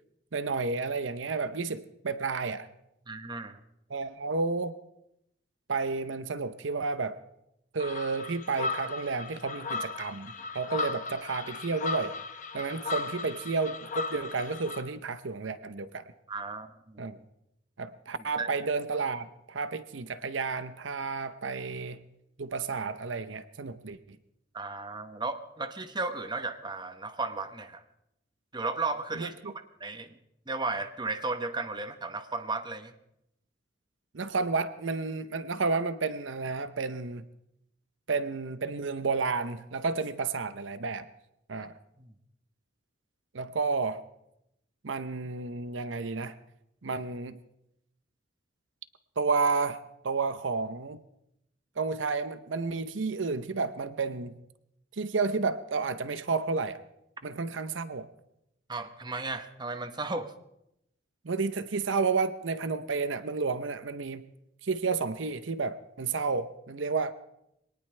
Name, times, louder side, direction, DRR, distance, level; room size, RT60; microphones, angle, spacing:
voice 1, 0.3-2.7 3.9-4.8 5.7-7.2 7.7-12.2 12.5-16.0 17.0-17.2 17.8-22.0 22.4-24.0 29.2-29.5 34.1-37.2 38.1-41.1 41.5-41.7 43.3-44.0 44.8-46.3 46.8-47.4 49.2-51.0 51.8-54.3 55.0-56.8 57.2-58.1 61.2-64.2 64.6-67.1, right 4 dB, 75° right, 13 dB, 0.7 m, -31 dB
voice 2, 3.1-3.6 16.3-17.0 18.2-18.5 24.5-27.8 28.5-29.3 29.8-30.2 30.5-32.9 42.0-42.1 58.7-60.3, right 3 dB, 25° right, 9 dB, 1.0 m, -34 dB
sound 1, 7.8-14.8, left 3 dB, 40° left, 1.2 m, -36 dB
23.0 x 19.0 x 3.3 m, 0.82 s
head